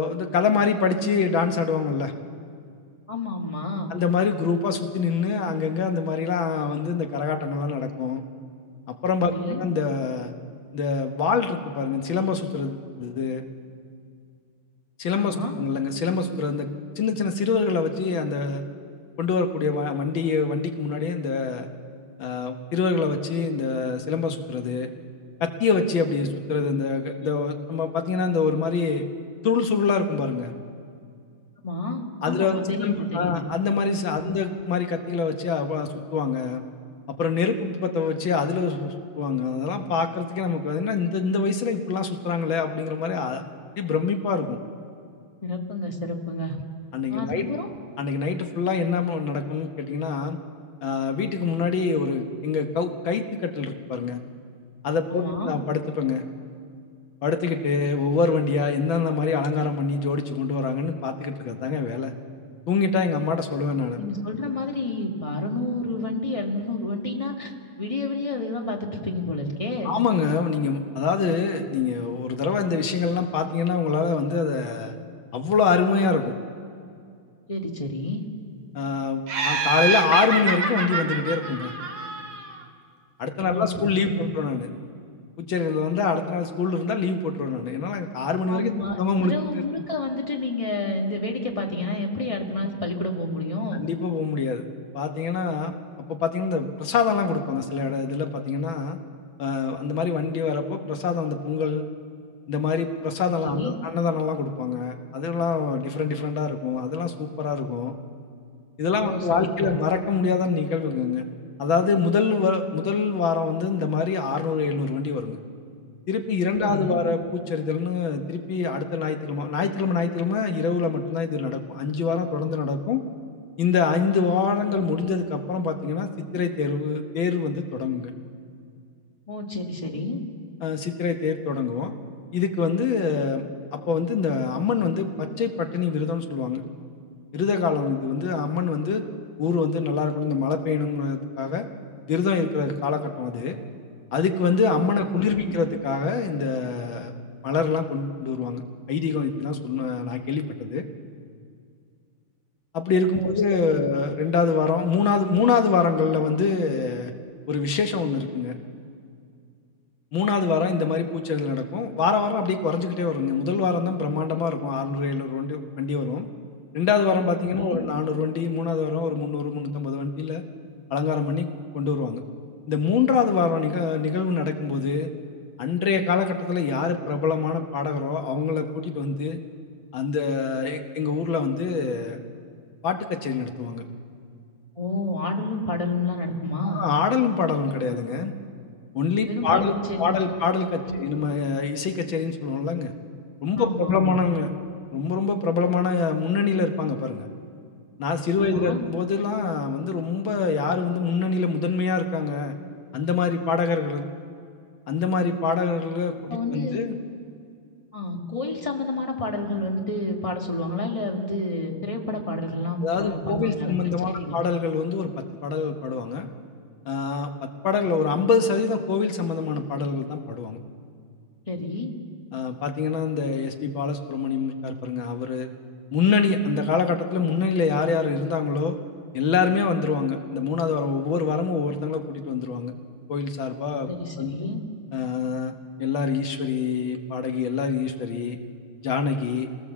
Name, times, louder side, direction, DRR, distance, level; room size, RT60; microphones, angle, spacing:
voice 1, 0.0-2.1 3.9-8.2 8.9-10.3 10.7-13.4 15.0-16.7 17.0-18.6 19.2-21.7 22.2-24.9 25.4-29.1 29.4-30.5 32.2-36.6 37.2-43.4 43.8-44.6 46.9-47.5 48.0-50.4 50.8-54.2 54.8-56.2 57.2-62.1 62.7-64.0 69.9-74.9 75.3-76.3 78.8-81.7 83.2-84.7 85.4-89.5 93.7-94.7 94.9-95.7 96.1-99.0 99.4-101.8 102.5-107.9 108.8-111.3 111.6-115.4 116.1-123.0 123.6-128.1 130.6-131.9 132.3-136.6 137.3-139.0 139.4-141.7 142.1-143.6 144.1-147.1 147.4-148.6 148.9-150.8 152.7-157.1 157.5-158.5 160.1-166.3 166.7-170.4 170.9-171.5 171.7-172.2 172.7-175.1 175.6-179.4 179.9-182.2 182.8-183.8 186.6-188.3 189.0-192.9 193.4-194.5 194.9-197.3 198.0-202.5 202.9-204.1 204.9-207.0 212.8-216.3 216.9-220.6 222.3-225.5 225.9-228.8 229.1-232.7 233.1-233.9 234.2-234.3 234.9-235.5 235.8-238.4 238.8-239.5, left 5 dB, 65° left, 5 dB, 1.9 m, -25 dB
voice 2, 3.1-4.0 9.2-9.7 15.2-15.6 31.6-33.4 34.1-34.3 45.4-46.6 47.1-47.7 55.1-55.5 64.0-70.0 77.5-78.2 83.4-84.2 88.5-93.9 103.4-103.8 109.0-109.7 116.6-117.0 129.3-130.2 145.2-145.4 153.2-153.3 153.7-153.9 167.6-167.8 184.8-186.9 189.2-190.1 190.8-191.1 193.6-194.2 198.4-198.9 206.3-206.8 207.9-213.8 214.0-214.4 221.5-221.9 233.9-234.6, left 2 dB, 15° left, 1 dB, 1.6 m, -29 dB
Laughter, 79.3-82.6, right 4 dB, 85° right, 2.8 m, -26 dB
25.5 x 18.5 x 7.3 m, 2.3 s
omnidirectional pair, 2.4 m